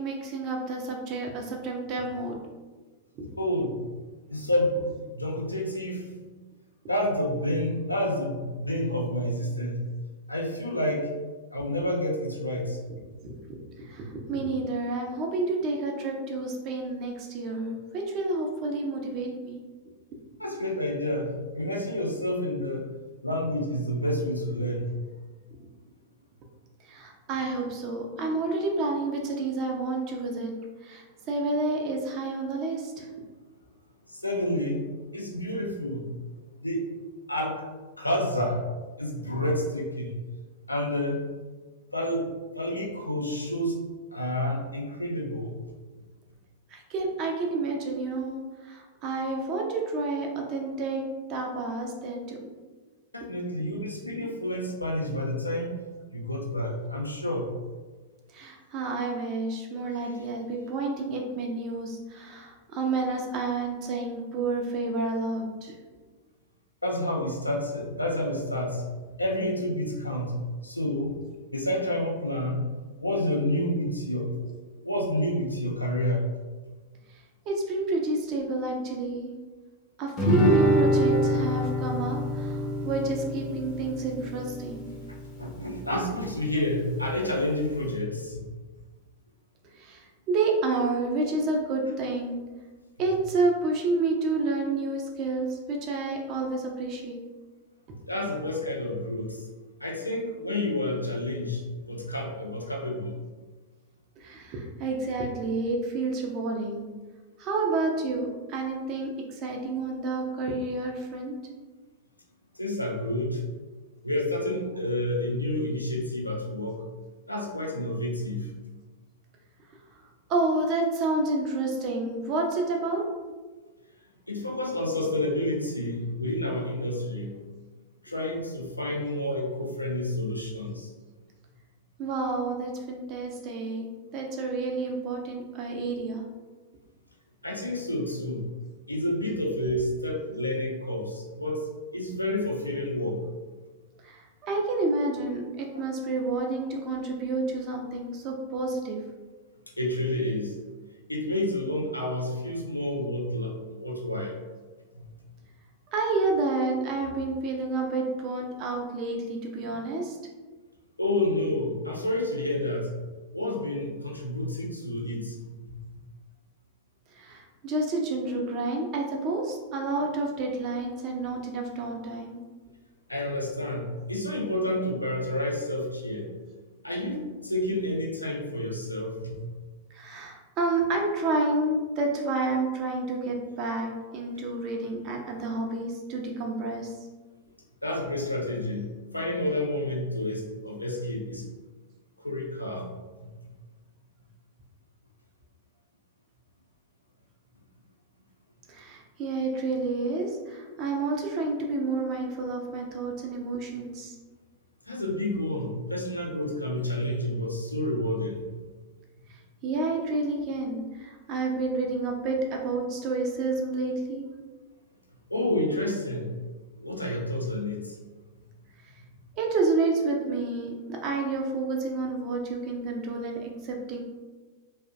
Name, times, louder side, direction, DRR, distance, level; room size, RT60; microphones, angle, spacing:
voice 1, 0.0-2.4 3.2-3.3 12.9-13.0 13.2-19.6 26.8-30.5 30.8-33.1 46.7-51.0 51.3-52.5 58.3-65.7 77.5-79.3 80.0-84.9 89.7-92.4 93.0-97.2 104.2-106.9 107.4-111.3 120.3-123.0 132.0-133.9 134.1-136.3 144.0-149.0 155.9-160.2 167.1-172.4 179.9-186.9 198.7-204.2 209.6-214.2 219.4-224.0, right 3 dB, 35° right, 1 dB, 0.4 m, -29 dB
voice 2, 3.4-3.8 4.3-4.9 5.1-6.1 6.9-9.9 10.3-11.1 11.5-12.8 20.4-22.8 23.2-25.0 34.1-34.8 35.1-36.1 36.6-36.8 37.3-37.6 38.0-38.6 39.0-40.2 40.7-41.2 41.9-42.2 42.5-43.8 44.1-45.5 53.1-55.7 56.1-57.5 66.8-71.2 71.5-72.6 73.0-74.5 74.8-76.2 85.4-88.5 98.1-99.5 99.8-103.2 112.6-113.4 114.0-116.8 117.3-118.5 124.3-127.4 128.0-130.9 137.4-138.5 138.9-141.6 141.9-143.2 149.8-150.5 151.1-154.4 154.9-155.0 161.0-162.9 163.3-165.8 173.1-176.3 176.8-179.4 187.8-191.4 192.2-192.9 193.2-193.3 204.9-208.5 215.3-216.3 216.8-217.9, left 1 dB, 85° left, 0 dB, 0.4 m, -29 dB
Guitar, 80.2-85.2, equal, 35° left, 0.6 m, -26 dB
2.4 x 2.0 x 2.5 m, 1.3 s
figure-of-eight pair, 95°, 0 cm